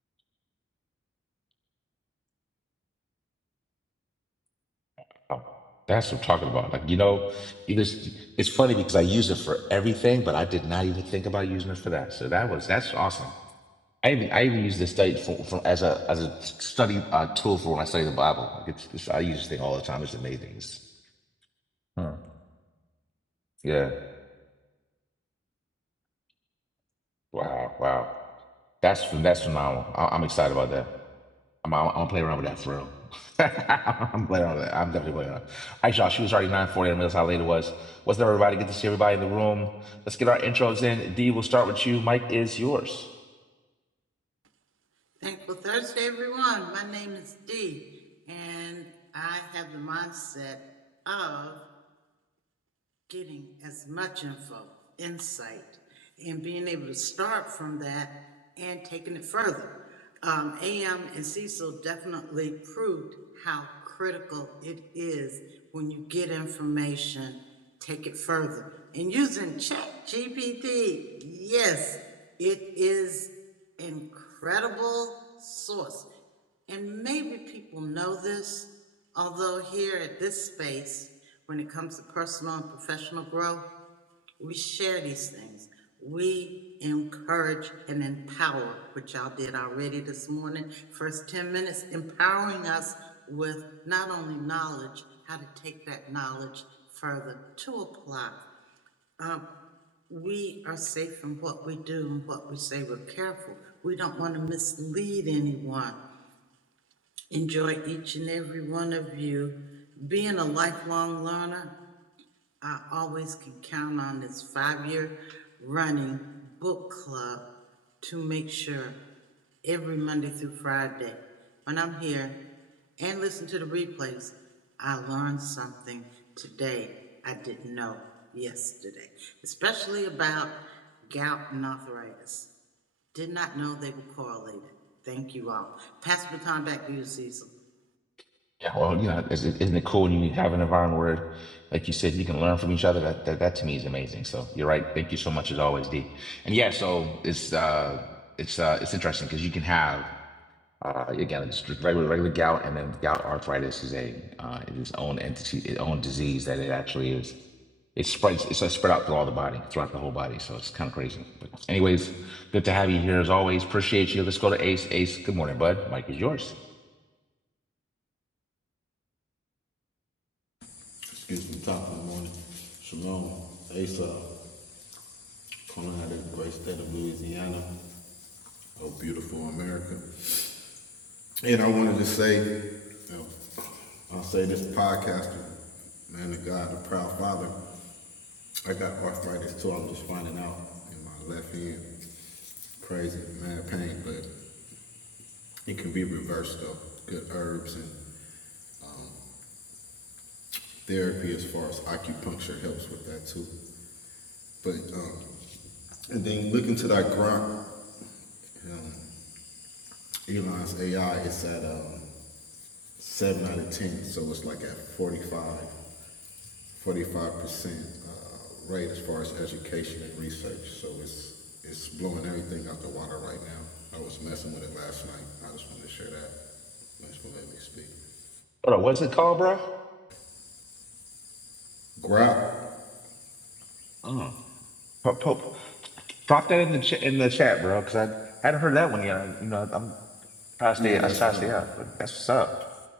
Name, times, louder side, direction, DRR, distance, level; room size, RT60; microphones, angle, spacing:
voice 1, 5.9-13.3 14.0-18.5 18.8-20.7 22.0-22.1 23.6-23.9 27.3-28.1 28.8-30.9 31.6-43.1 138.6-148.0 148.4-150.0 150.8-157.3 158.0-161.2 161.7-166.5 228.6-229.7 234.0-234.3 235.0-235.7 236.3-238.1 238.4-239.9 240.6-241.6 242.0-242.5, equal, 5° left, 7 dB, 0.7 m, -26 dB
voice 2, 45.2-47.8 48.3-50.6 51.1-51.6 53.1-54.7 55.0-55.6 56.0-58.1 58.6-59.6 60.0-63.0 63.4-65.3 65.7-67.3 67.8-68.6 68.9-71.8 72.4-73.2 73.8-75.1 75.4-76.0 76.7-78.6 79.1-81.1 81.5-83.6 84.4-85.6 86.0-86.5 86.8-92.8 93.3-93.6 93.8-94.9 95.3-96.6 97.0-98.3 99.2-99.4 100.1-103.6 103.8-105.9 107.3-109.5 110.0-111.7 112.6-117.4 118.0-118.9 119.6-121.1 121.7-122.3 123.0-124.3 124.8-126.0 126.4-126.9 127.2-128.0 128.3-130.8 131.1-132.4 133.1-134.6 135.1-137.5, right 3 dB, 85° right, 10 dB, 1.4 m, -31 dB
voice 3, 171.0-175.1 175.4-178.3 178.8-180.7 181.3-182.6 182.9-185.5 186.1-187.9 188.6-190.6 190.8-191.8 192.1-194.2 195.7-196.8 197.1-198.4 198.8-199.2 200.5-200.6 200.9-203.5 204.1-204.2 204.6-207.6 207.9-208.2 208.5-212.1 213.0-221.3 221.6-226.3 226.8-228.0 230.1-230.5 231.2-231.5 232.0-232.4 233.7-233.8 240.8-241.6, left 2 dB, 55° left, 3 dB, 2.8 m, -32 dB
27.5 x 23.5 x 5.7 m, 1.3 s
head